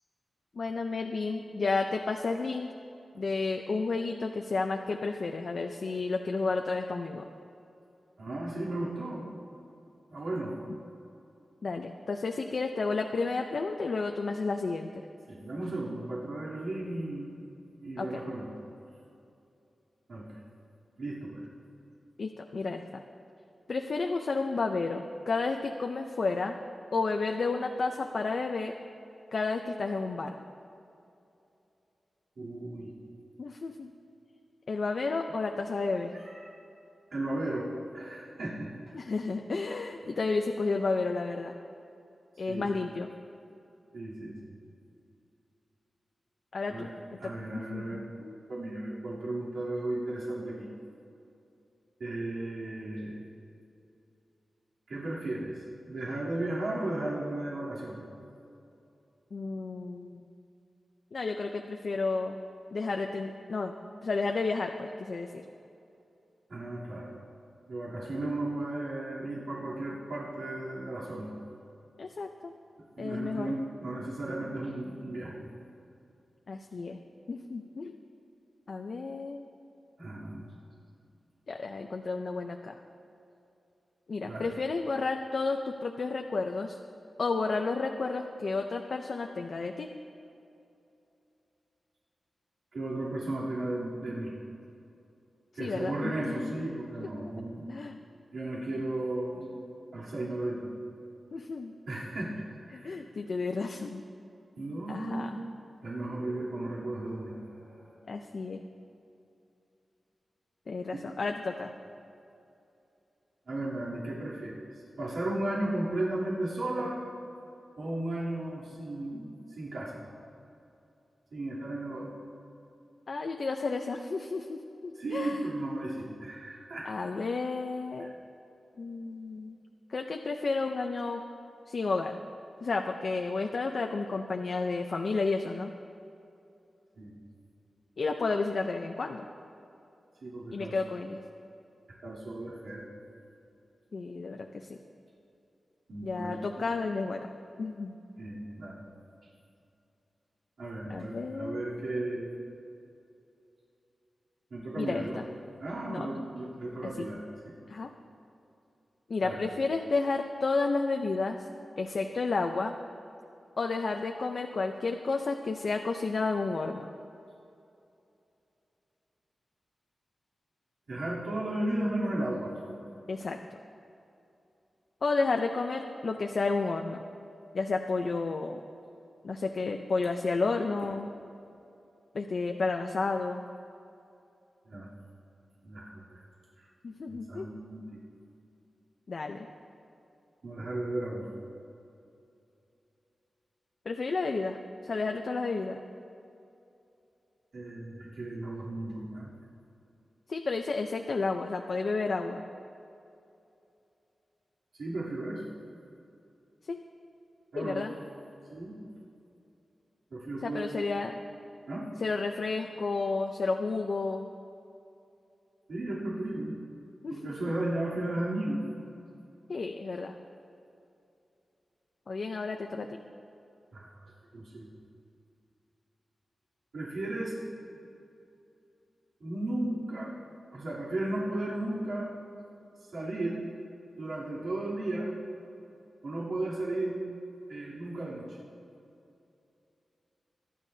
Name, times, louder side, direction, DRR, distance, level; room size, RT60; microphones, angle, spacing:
voice 1, 0.5-2.7 3.2-7.3 11.6-15.0 18.0-18.2 22.2-23.0 23.7-26.6 26.9-28.7 29.3-30.4 33.4-33.9 34.7-36.1 38.9-41.6 42.4-43.1 46.5-46.9 47.2-48.4 59.3-60.3 61.1-62.4 62.7-63.7 64.0-65.3 72.0-72.5 73.0-73.5 76.5-77.0 77.3-78.0 78.7-79.4 81.5-82.8 84.1-86.8 87.2-89.9 95.6-96.7 97.7-98.0 101.3-101.7 102.7-104.0 104.9-105.4 108.1-108.6 110.7-111.7 123.1-125.4 126.8-128.1 128.8-129.6 129.9-131.2 131.7-132.2 132.6-135.7 138.0-139.3 140.5-141.2 143.9-144.8 146.0-147.3 147.6-147.9 150.9-151.7 154.8-155.1 155.9-156.1 157.0-157.1 157.7-157.9 159.1-161.5 161.8-162.8 163.6-166.9 173.1-173.4 175.0-177.0 177.5-178.6 179.2-181.1 182.1-183.4 186.8-187.5 189.1-189.5 193.9-195.8 200.3-202.4 206.7-206.8 207.6-207.9 210.4-211.1 212.0-214.3 217.0-217.5 219.5-220.1 222.1-222.9, left 3 dB, 60° left, 4 dB, 0.6 m, -31 dB
voice 2, 8.2-9.3 10.1-10.6 15.3-17.3 17.8-18.5 20.1-20.4 21.0-21.4 32.4-32.9 36.1-36.5 37.1-38.7 42.5-42.7 43.9-44.5 46.7-46.9 47.2-48.0 48.5-50.7 52.0-53.3 54.9-58.0 66.5-67.2 67.7-71.3 72.8-75.4 80.0-80.4 84.2-84.5 92.7-94.3 95.5-97.7 98.3-99.6 99.9-100.7 101.9-103.0 104.6-105.4 105.8-108.0 110.9-111.0 113.5-117.0 117.8-120.0 121.3-122.1 124.9-127.1 128.0-128.1 137.0-137.1 140.2-140.8 142.0-142.8 145.9-146.6 148.2-148.8 150.6-152.3 154.5-155.2 155.6-157.5 159.2-159.4 170.9-172.5 184.6-184.9 185.6-186.2 186.6-186.7 187.1-188.0 190.4-191.3 197.5-199.3 204.7-205.4 207.5-207.9 208.5-208.9 210.1-210.7 211.7-211.9 215.7-216.6 217.1-218.6 223.7-224.7 226.7-227.4 229.2-230.1 230.5-232.1 232.8-233.4 234.0-235.1 236.0-237.0 237.5-238.4, right 1 dB, 85° right, -7 dB, 3.2 m, -35 dB
26.0 x 10.5 x 2.8 m, 2.7 s
wide cardioid pair, 100°, 0 cm